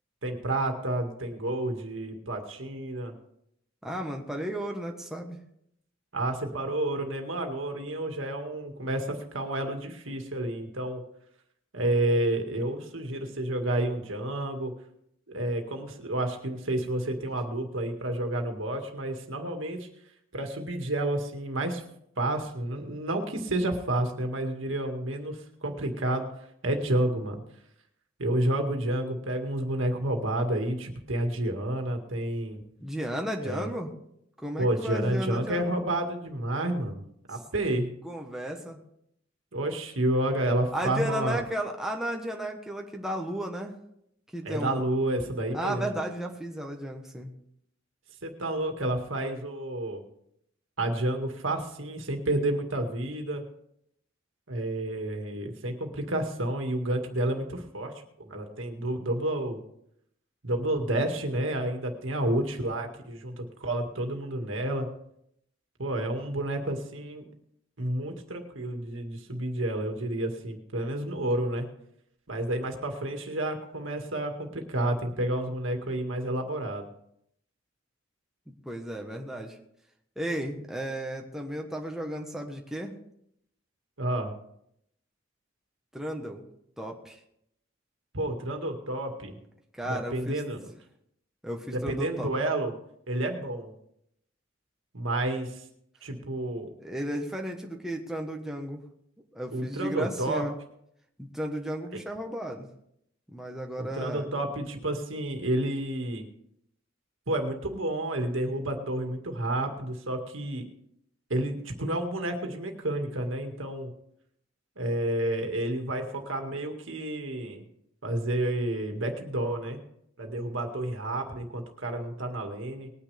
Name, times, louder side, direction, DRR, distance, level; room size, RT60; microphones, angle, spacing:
voice 1, 0.2-3.1 6.1-11.0 11.7-14.7 15.3-19.9 20.3-21.8 22.2-26.3 26.6-27.4 28.2-32.6 33.4-33.7 34.6-37.0 37.3-37.9 39.5-41.4 44.4-45.9 48.2-50.0 50.8-53.4 54.5-59.6 60.4-64.9 65.8-67.2 67.8-71.7 72.3-76.9 84.0-84.3 88.1-89.3 89.8-90.7 91.7-92.7 93.1-93.7 94.9-95.7 96.0-96.7 99.5-100.5 103.8-106.2 107.3-110.7 111.3-113.9 114.8-117.7 118.0-119.8 120.2-122.9, right 1 dB, 75° right, 4 dB, 2.0 m, -30 dB
voice 2, 3.8-5.4 32.8-33.9 34.4-35.8 38.0-38.8 40.7-43.7 44.3-44.8 45.5-47.3 78.6-79.6 80.2-82.9 85.9-86.5 86.8-87.2 89.7-90.4 91.4-92.3 96.8-98.8 99.3-100.5 101.2-102.7 103.3-104.3, equal, ahead, 1 dB, 1.2 m, -34 dB
20.0 x 9.8 x 3.4 m, 0.73 s
head